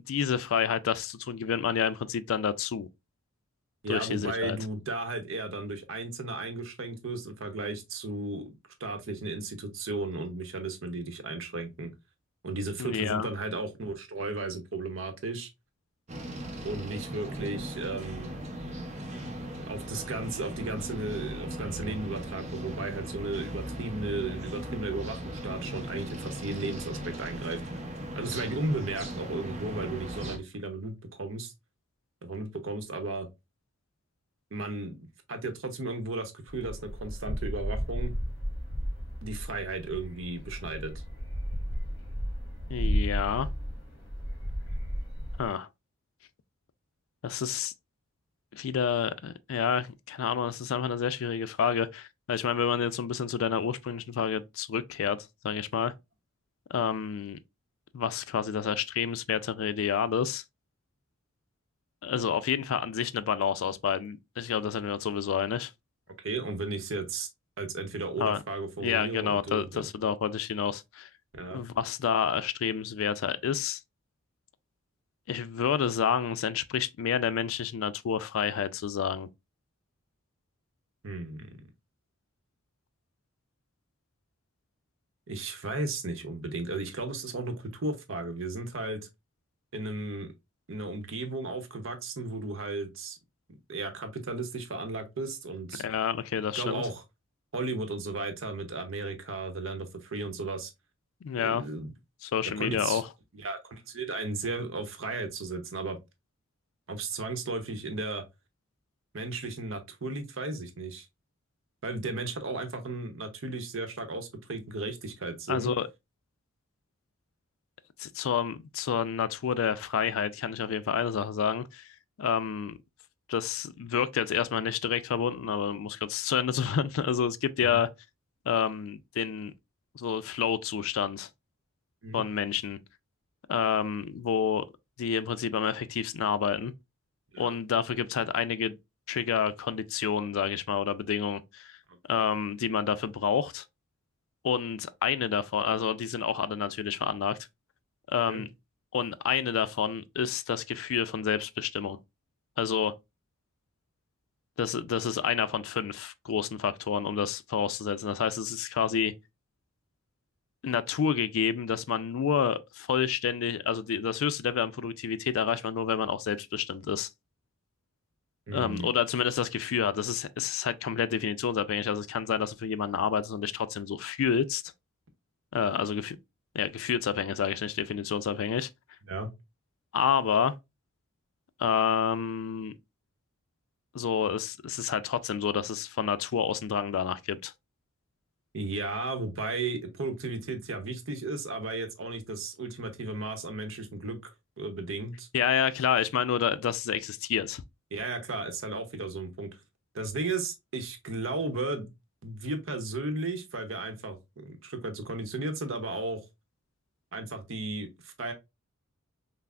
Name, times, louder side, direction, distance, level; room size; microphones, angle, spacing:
voice 1, 0.0-2.9 3.9-4.6 12.8-13.3 42.7-43.5 45.4-45.7 47.2-47.7 48.5-55.9 56.7-57.4 57.9-60.4 62.0-65.7 68.2-68.4 68.8-71.1 71.5-73.8 75.3-79.3 95.8-96.8 101.2-101.6 102.2-103.1 115.5-115.9 118.0-121.9 122.2-122.8 123.3-127.9 128.5-129.5 129.9-131.3 132.1-132.8 133.5-134.6 135.0-136.7 137.4-138.8 139.1-141.8 142.1-143.6 144.4-147.4 148.1-148.5 148.9-152.0 152.6-152.9 154.6-159.1 160.6-167.1 168.5-174.6 175.5-176.2 176.5-178.7 179.9-180.6 181.6-182.7 183.9-187.5 195.3-197.6, left 8 dB, 75° left, 0.3 m, -29 dB
voice 2, 3.8-11.9 12.4-15.5 16.6-18.3 19.7-27.6 28.2-31.5 32.2-33.3 34.5-38.1 39.2-40.9 66.2-67.3 67.6-69.9 71.3-71.6 81.0-81.6 85.3-89.1 89.7-90.3 90.7-93.2 93.5-95.8 96.5-97.0 97.5-100.7 101.4-101.9 102.6-103.0 103.3-106.0 106.9-108.2 109.1-111.1 111.8-115.7 127.6-127.8 132.0-132.2 137.3-137.5 148.3-148.4 168.5-168.9 179.1-179.3 188.5-194.2 194.6-195.3 197.9-199.5 199.9-201.9 202.2-206.2 207.1-208.3, right 2 dB, 70° right, 0.8 m, -35 dB
sound 1, 16.1-30.4, right 1 dB, 30° right, 0.7 m, -38 dB
sound 2, 36.5-45.5, equal, 25° left, 1.1 m, -33 dB
5.5 x 2.0 x 2.4 m
head